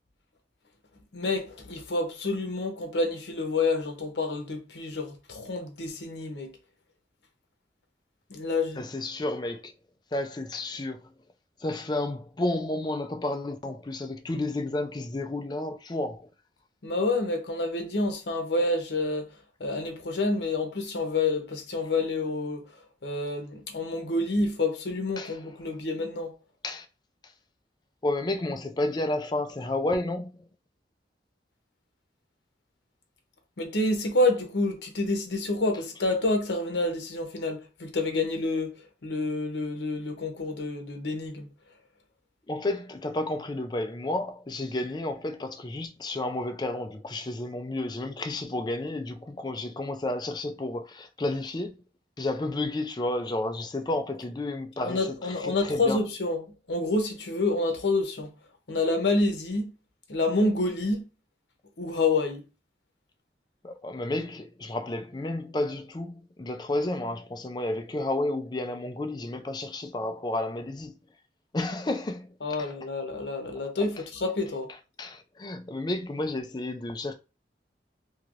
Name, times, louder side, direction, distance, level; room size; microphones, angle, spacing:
voice 1, 1.1-6.5 8.3-8.8 16.8-19.3 19.6-22.7 23.0-26.3 33.6-38.7 39.0-41.5 54.8-58.3 58.7-59.7 60.1-61.1 61.8-62.4 72.4-74.7, left 2 dB, 75° left, 0.8 m, -28 dB
voice 2, 8.8-9.7 10.1-11.1 11.6-16.3 25.2-25.4 26.6-26.9 28.0-30.3 42.5-51.7 52.2-56.0 63.6-70.9 71.5-72.3 72.6-72.7 73.8-73.9 75.0-77.1, left 2 dB, 25° left, 0.4 m, -31 dB
3.1 x 2.8 x 2.5 m
head